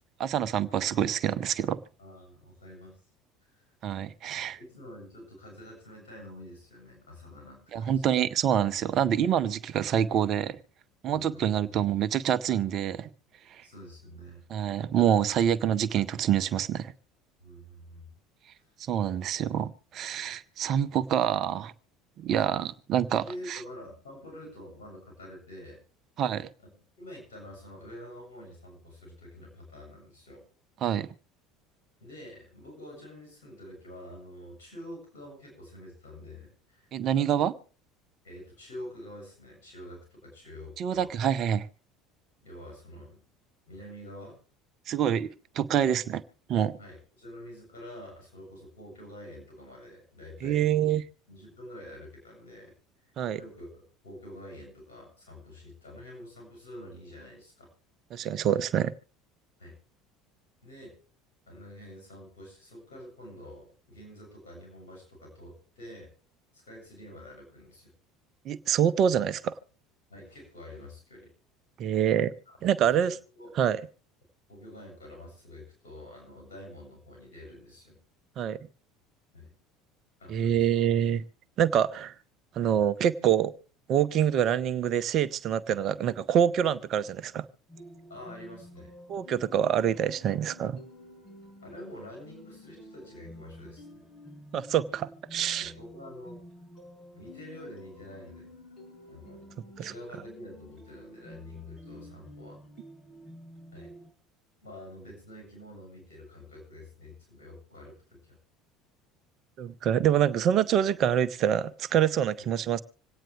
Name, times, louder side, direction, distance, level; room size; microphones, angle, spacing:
voice 1, 0.2-1.8 3.8-4.6 7.7-10.6 11.0-13.1 13.5-13.6 14.5-16.9 18.9-21.7 22.2-23.6 26.2-26.5 30.8-31.1 36.9-37.5 40.8-41.7 44.9-45.3 45.5-46.2 46.5-46.7 50.4-51.0 53.2-53.4 58.1-58.9 68.4-69.5 71.8-72.3 72.6-73.1 73.6-73.8 78.4-78.6 80.3-81.2 81.6-82.1 82.6-83.5 83.9-87.5 89.1-90.8 94.5-95.7 99.8-99.9 109.6-112.8, right 9 dB, 50° right, 0.7 m, -26 dB
voice 2, 2.0-3.0 3.6-3.7 4.6-8.0 11.1-11.8 13.6-14.4 17.4-18.1 23.0-25.8 27.0-30.4 32.0-36.9 37.3-37.4 38.2-41.1 42.4-43.2 43.7-44.4 46.8-50.9 51.3-52.7 53.4-57.7 59.6-59.8 60.6-61.0 61.5-66.1 66.5-67.9 70.1-71.3 72.5-73.5 74.5-78.0 79.3-79.5 80.2-80.8 82.6-82.8 88.1-89.0 91.6-94.0 95.6-96.4 97.1-98.5 99.1-102.6 103.7-103.9 104.6-108.4, left 1 dB, 80° left, 7.4 m, -47 dB
sound 1, 87.7-104.1, equal, 50° left, 5.5 m, -50 dB
26.5 x 9.0 x 3.3 m
hypercardioid pair, 70°, 0 cm